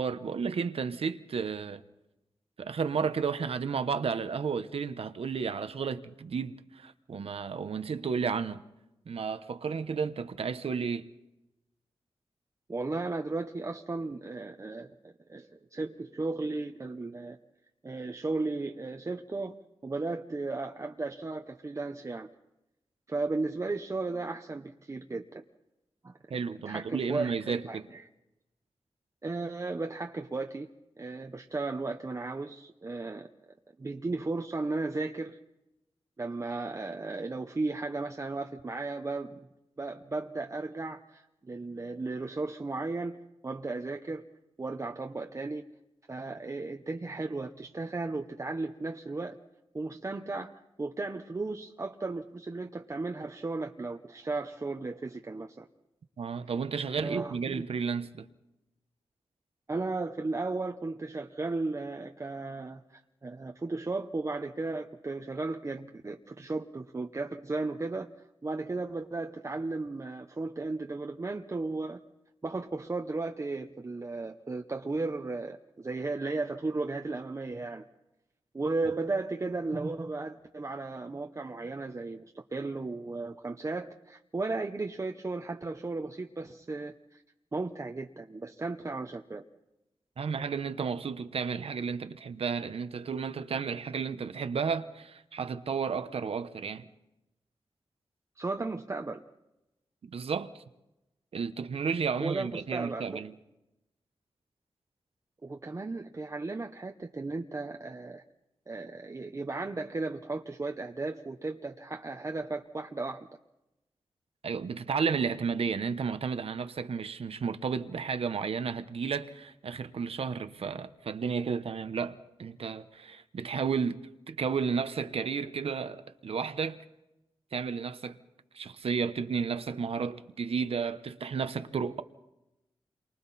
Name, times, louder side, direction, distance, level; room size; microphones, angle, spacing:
voice 1, 0.0-1.8 2.6-8.6 9.1-11.1 26.3-27.8 56.2-58.3 90.2-96.9 100.0-100.6 101.3-103.3 114.4-124.0 124.3-126.8 127.5-128.2 128.5-132.0, right 6 dB, 70° right, 1.1 m, -32 dB
voice 2, 12.7-17.4 17.8-19.5 19.8-22.3 23.1-25.4 26.0-26.2 26.6-28.1 29.2-30.7 31.0-33.3 33.8-35.4 36.2-39.5 39.8-43.2 43.4-44.2 44.6-45.6 46.1-49.4 49.7-50.5 50.8-55.7 57.0-57.6 59.7-68.1 68.4-72.0 72.4-77.8 78.5-87.2 87.5-89.4 98.4-99.2 102.1-103.2 105.4-108.2 108.7-113.3, right 3 dB, 30° right, 0.9 m, -35 dB
29.5 x 24.0 x 4.2 m
wide cardioid pair, 135°, 10 cm